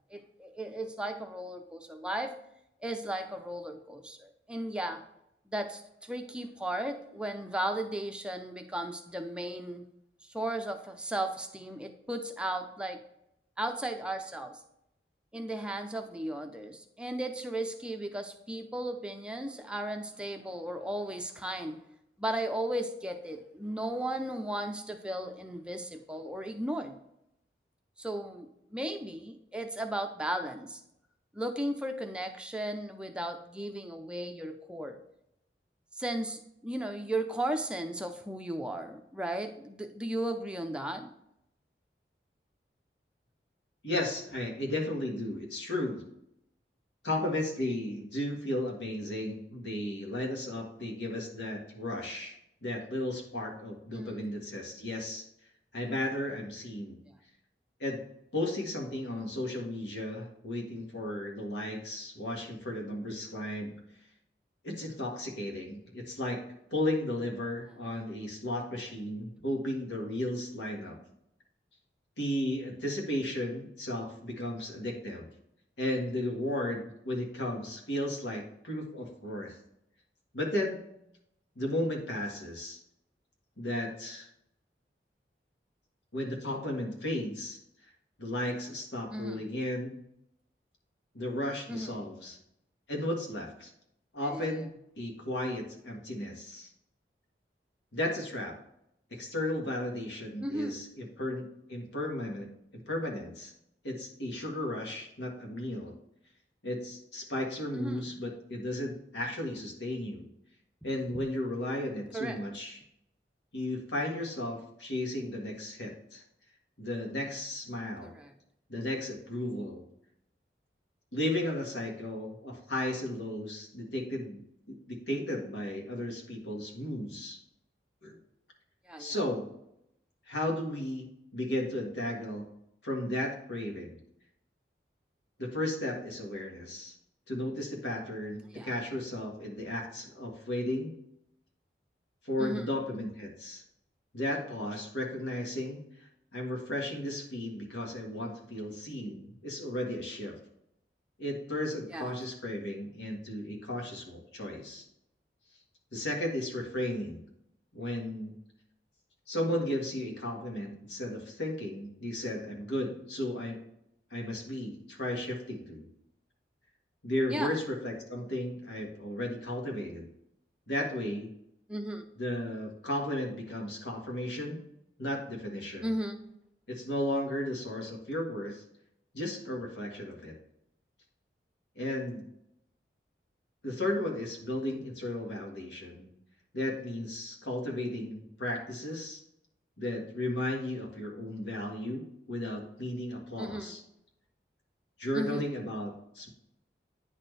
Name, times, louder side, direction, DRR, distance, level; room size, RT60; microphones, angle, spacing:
voice 1, 0.1-2.4 2.8-5.0 5.5-9.9 10.3-13.0 13.6-14.6 15.3-21.8 22.2-27.0 28.0-30.8 31.3-35.0 35.9-41.1 53.9-54.3 89.1-89.5 91.7-92.0 94.3-94.7 100.4-100.8 107.7-108.1 112.1-112.4 118.0-118.3 128.9-129.2 138.5-138.7 142.4-142.7 151.9-152.1 167.3-167.6 171.7-172.1 175.8-176.2 193.4-193.8 195.1-195.4, right 1 dB, 5° right, 5 dB, 0.5 m, -35 dB
voice 2, 43.8-46.0 47.0-55.2 55.7-57.0 57.8-58.0 58.3-63.7 64.6-66.4 66.7-71.0 72.2-75.3 75.8-79.5 80.3-80.8 81.5-82.8 83.6-84.3 86.1-87.6 88.2-90.0 91.1-92.4 92.9-93.7 94.1-94.7 95.0-96.7 97.9-98.5 99.1-102.5 102.7-103.5 103.8-105.9 106.6-110.2 110.8-112.8 113.5-116.2 116.8-118.1 118.7-119.8 121.1-124.4 124.7-127.4 128.0-128.2 129.0-129.4 130.3-132.4 132.8-134.0 135.4-136.9 137.3-140.9 142.2-143.6 144.1-145.8 146.3-150.3 151.2-154.8 155.9-157.2 157.7-158.3 159.3-163.6 164.1-165.9 167.0-170.1 170.7-171.3 172.2-174.6 175.0-175.9 176.7-178.6 179.1-180.3 181.7-182.2 183.6-186.1 186.5-189.2 189.8-192.0 192.3-193.8 195.0-196.3, left 1 dB, 90° left, 0 dB, 1.8 m, -34 dB
9.8 x 4.3 x 3.3 m, 0.78 s
head